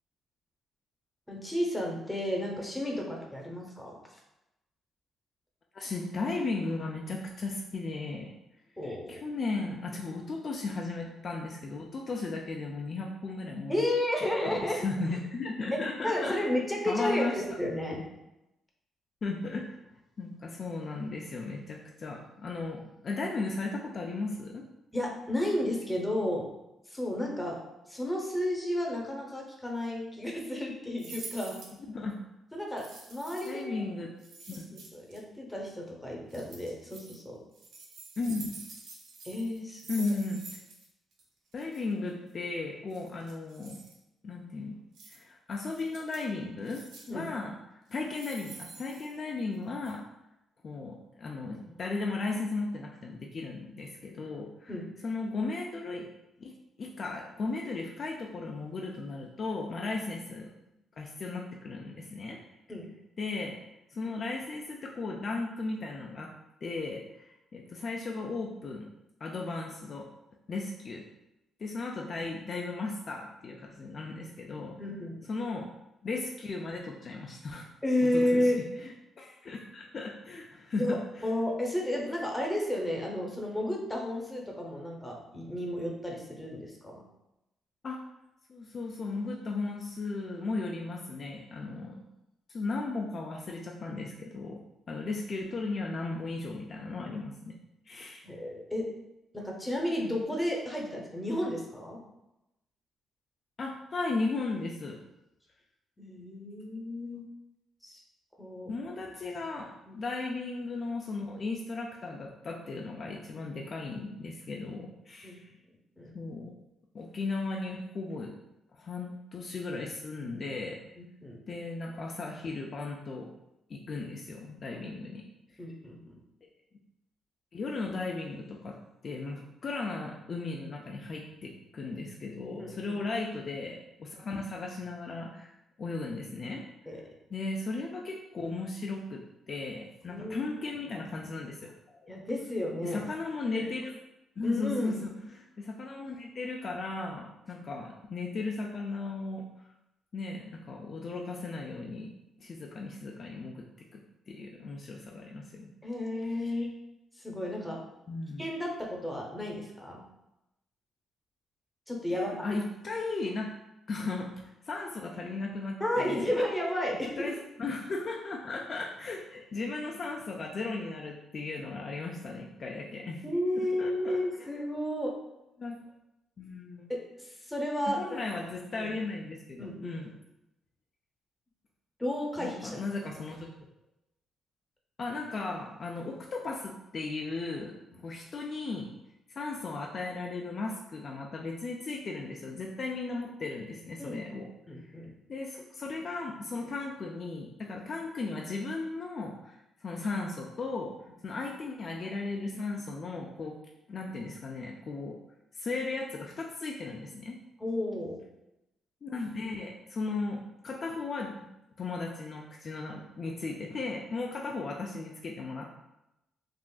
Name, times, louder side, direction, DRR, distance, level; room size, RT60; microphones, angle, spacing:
voice 1, 1.3-4.2 8.8-9.2 13.7-14.8 15.7-18.0 24.9-26.4 26.9-27.6 27.9-31.5 32.5-33.8 34.7-37.4 39.2-40.2 47.1-47.3 54.7-54.8 62.7-62.9 74.8-75.1 77.8-78.6 80.7-81.0 81.2-87.0 98.2-98.8 99.3-102.0 106.0-107.2 107.8-108.0 108.4-108.7 109.9-110.0 115.2-115.4 116.0-116.1 121.0-121.4 124.7-124.9 125.6-126.1 132.6-132.8 136.9-137.0 140.1-140.6 142.1-143.0 143.5-143.7 144.4-145.0 155.8-156.7 157.1-157.8 158.4-160.0 161.9-162.5 165.8-167.2 173.2-175.1 176.9-178.2 178.8-178.9 179.6-180.0 182.0-182.8 194.0-194.4 194.7-195.1 207.6-208.2, left 1 dB, 10° left, -1 dB, 0.7 m, -32 dB
voice 2, 5.7-8.3 9.1-13.7 14.4-16.4 16.9-17.4 19.2-19.6 20.2-24.6 31.9-32.2 33.4-34.1 34.5-34.8 38.2-38.5 39.9-40.4 41.5-43.8 44.2-44.7 45.1-47.5 47.9-50.0 50.6-54.7 55.0-56.1 56.4-56.5 56.8-60.5 61.0-62.4 63.2-63.6 63.9-66.3 66.6-68.9 69.2-70.1 70.5-71.0 71.6-74.7 75.3-75.7 76.0-77.7 78.0-78.5 78.8-81.0 87.8-88.0 88.5-92.0 92.5-94.6 94.9-97.5 97.9-98.2 103.6-105.0 108.7-115.5 116.1-116.5 116.9-118.3 118.8-120.8 121.5-123.3 123.7-125.2 127.5-128.8 129.0-135.5 135.8-136.6 137.3-139.2 139.5-142.1 142.8-143.9 144.4-149.5 150.1-152.1 152.4-153.6 153.9-154.0 154.3-155.7 158.1-158.5 162.1-163.5 163.9-166.3 167.2-167.3 167.6-173.2 173.8-174.5 175.6-175.8 176.4-176.9 177.9-180.1 182.4-183.5 185.0-187.7 188.0-188.9 189.4-194.5 195.3-199.6 199.8-200.9 201.2-203.6 203.9-205.1 205.5-207.4 209.0-211.5 211.8-215.8, left 3 dB, 45° left, 0 dB, 0.3 m, -36 dB
sound 1, 31.0-31.8 32.8-33.6 34.2-35.2 36.3-37.2 37.5-40.9 41.1-41.2 41.5-41.8 42.9-43.9 44.9-45.2 45.5-46.3 46.6-47.2 47.9-49.5 49.8-49.9, right 4 dB, 80° right, 0.6 m, -47 dB
3.6 x 2.4 x 2.3 m, 0.90 s
cardioid pair, 90°, 0 cm